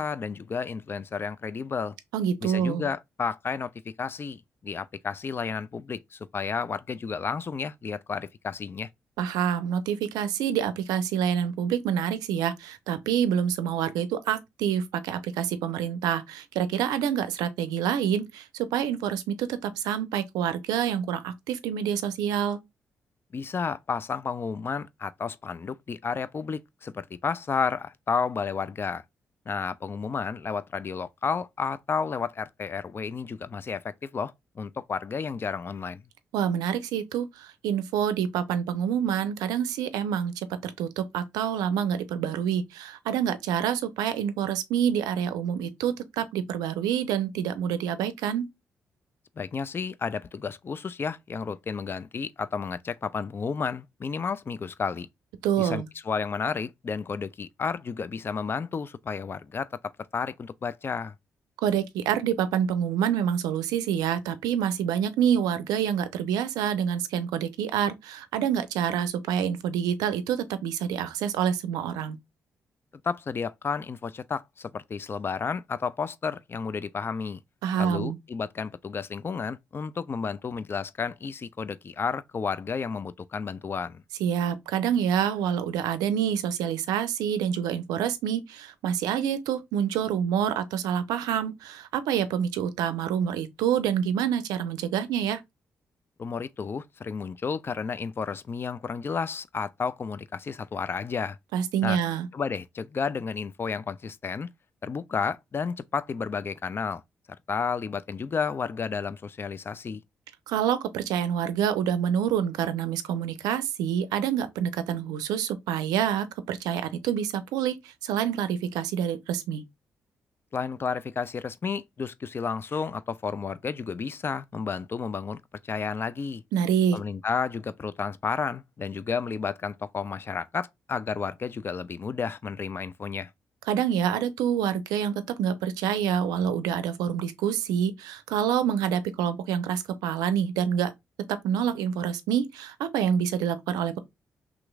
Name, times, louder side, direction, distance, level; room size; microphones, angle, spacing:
voice 1, 0.0-2.0 2.4-3.7 4.0-8.9 23.3-29.0 29.5-36.0 49.4-55.1 55.6-59.8 60.1-61.1 73.0-77.4 77.8-84.0 96.2-101.4 101.8-102.0 102.3-104.5 104.8-107.0 107.5-110.0 120.5-126.4 126.9-133.3, left 5 dB, 35° left, 0.3 m, -32 dB
voice 2, 2.1-2.9 9.2-22.6 36.3-48.5 55.4-55.9 61.6-72.2 77.6-78.2 84.2-95.4 101.5-102.3 110.5-119.6 126.5-127.0 133.7-140.9 141.3-144.0, right 9 dB, 75° right, 0.4 m, -27 dB
3.0 x 2.5 x 3.3 m
hypercardioid pair, 45°, 7 cm